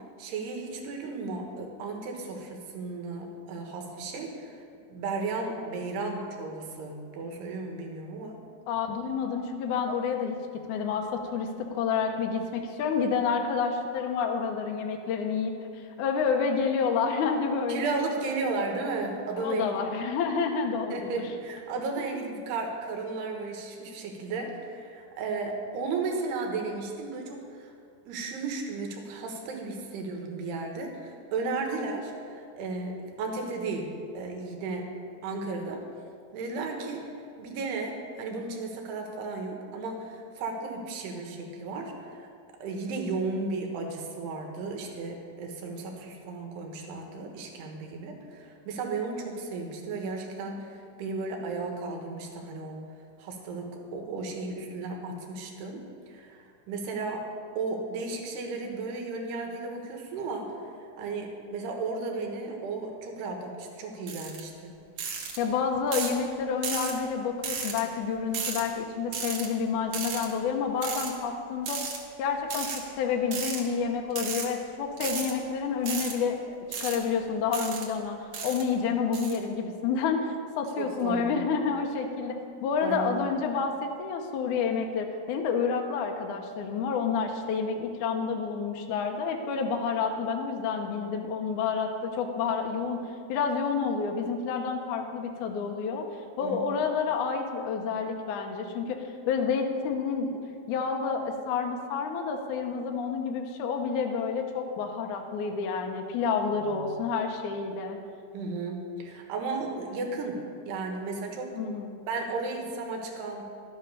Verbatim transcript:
Şeyi hiç duydun mu? Antep sofrasına has bir şey. Beryan, beyran çorbası. Doğru söylüyor muyum bilmiyorum ama. Aa, duymadım çünkü ben oraya da hiç gitmedim. Aslında turistik olarak bir gitmek istiyorum. Giden arkadaşlarım var, oraların yemeklerini yiyip öve öve geliyorlar yani Kilo böyle. alıp geliyorlar değil mi? O Adana'ya da var. gidip. Doğrudur. Adana'ya gidip kar, karınlar böyle şişmiş bir şekilde. Ee, onu mesela denemiştim. Böyle çok üşümüştüm ve çok hasta gibi hissediyordum bir yerde. Önerdiler. Ee, Antep'te değil, e, yine Ankara'da. Dediler ki bir dene. Hani bunun içinde sakatat falan yok ama farklı bir pişirme şekli var. E, yine yoğun bir acısı vardı. İşte e, sarımsak sosu falan koymuşlardı, işkembe gibi. Mesela ben onu çok sevmiştim ve gerçekten beni böyle ayağa kaldırmıştı. Hani o hastalık o, o şeyin üstünden atmıştı. Mesela o değişik şeyleri böyle yön yargıyla bakıyorsun ama hani mesela orada beni o çok rahatlatmıştı, çok iyi gelmişti. Ya bazı yemeklere ön yargıyla bakıyorsun. Belki görüntüsü, belki içinde sevmediğin bir malzemeden dolayı ama bazen aslında gerçekten çok sevebildiğin bir yemek olabiliyor ve çok sevdiğin yemeklerin önüne bile çıkarabiliyorsun daha ön plana. Onu yiyeceğim ve bunu yerim gibisinden Çok satıyorsun o doğru. yemeği o şekilde. Bu arada az Aynen. önce bahsettin ya Suriye yemekleri. Benim de Iraklı arkadaşlarım var. Onlar işte yemek ikramında bulunmuşlardı. Hep böyle baharatlı. Ben o yüzden bildim. Onun baharatlı, çok baharat, yoğun, biraz yoğun oluyor. Bizimkilerden farklı bir tadı oluyor. Bu Hı hı. oralara ait bir özellik bence. Çünkü böyle zeytinin yağlı sarma, sarma da sayılmaz ama onun gibi bir şey. O bile böyle çok baharatlıydı yani. Pilavları olsun her şeyiyle. Hı hı. Ama yakın yani mesela çok Hı hı. ben oraya gitsem aç kalmam.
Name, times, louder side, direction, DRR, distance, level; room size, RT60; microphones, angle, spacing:
voice 1, 0.0-4.6 4.9-8.4 17.7-19.7 20.9-27.7 28.1-34.9 35.2-35.8 36.3-42.3 42.6-52.8 53.2-57.3 57.6-60.6 61.0-64.7 80.8-81.5 82.8-83.3 96.4-96.7 106.6-106.9 108.3-111.6 112.1-113.4, right 3 dB, 90° right, 2 dB, 3.3 m, -34 dB
voice 2, 8.7-10.4 10.7-17.9 19.4-21.3 22.0-22.2 65.4-71.8 72.2-78.2 78.4-80.3 80.6-93.0 93.3-96.1 96.4-100.4 100.7-108.0 111.5-111.9, left 5 dB, 85° left, 3 dB, 1.7 m, -29 dB
sound 1, 64.1-64.4 65.0-65.4 65.9-66.2 66.6-66.9 67.4-67.8 68.3-68.6 69.1-69.5 69.9-70.3 70.8-71.1 71.7-72.0 72.5-72.8 73.3-73.6 74.1-74.5 75.0-75.3 75.9-76.1 76.7-77.0 77.5-77.9 78.3-78.6 79.1-79.4, right 6 dB, 65° right, 1.9 m, -33 dB
11.5 x 8.8 x 5.4 m, 2.3 s
omnidirectional pair, 4.6 m